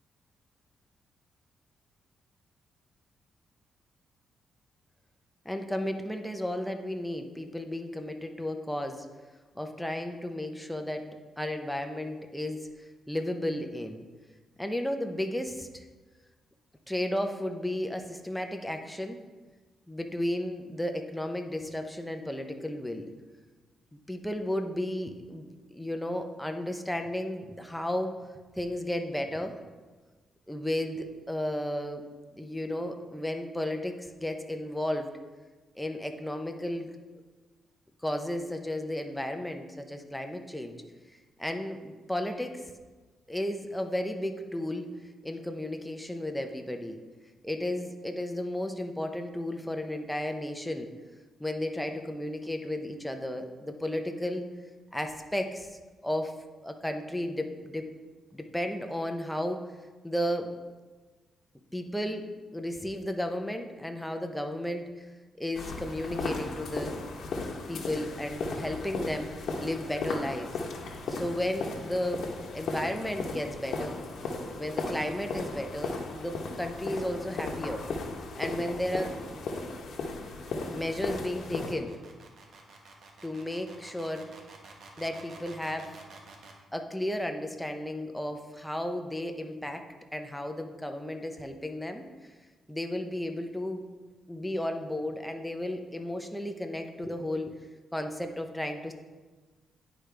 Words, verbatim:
And commitment is all that we need. People being committed to a cause of trying to make sure that our environment is livable in. And you know, the biggest trade off would be a systematic action between the economic disruption and political will. People would be, you know, understanding how things get better with, uh, you know, when politics gets involved in economical causes such as the environment, such as climate change. And politics is a very big tool in communication with everybody. It is it is the most important tool for an entire nation when they try to communicate with each other. The political aspects of a country de- de- depend on how the people receive the government and how the government is communicating to the people and helping them live better lives. So when the environment gets better, when the climate is better, the country is also happier. And when there are measures being taken to make sure that people have a clear understanding of how they impact and how the government is helping them, they will be able to be on board and they will emotionally connect to the whole concept of trying to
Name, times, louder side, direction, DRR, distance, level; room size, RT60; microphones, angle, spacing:
voice 1, 5.4-9.1 9.6-14.0 14.6-15.9 16.9-19.2 19.9-23.1 23.9-29.6 30.5-32.0 32.3-35.1 35.8-36.9 38.0-40.8 41.4-42.6 43.3-44.9 45.2-47.0 47.4-50.9 51.4-54.4 54.9-56.3 56.6-57.9 58.3-59.6 60.0-60.5 61.7-62.2 62.5-65.1 65.4-67.0 67.7-70.5 71.1-72.2 72.5-74.0 74.6-77.8 78.4-79.4 80.7-81.9 83.2-84.3 85.0-86.0 86.7-89.8 90.1-92.3 92.7-93.8 94.3-97.5 97.9-98.9, left 1 dB, 5° left, 4 dB, 0.7 m, -33 dB
sound 1, 65.5-81.7, left 3 dB, 65° left, 1.0 m, -36 dB
sound 2, 79.3-86.6, right 3 dB, 60° right, 1.1 m, -52 dB
10.0 x 5.0 x 3.4 m, 1.3 s
cardioid pair, 120°, 0 cm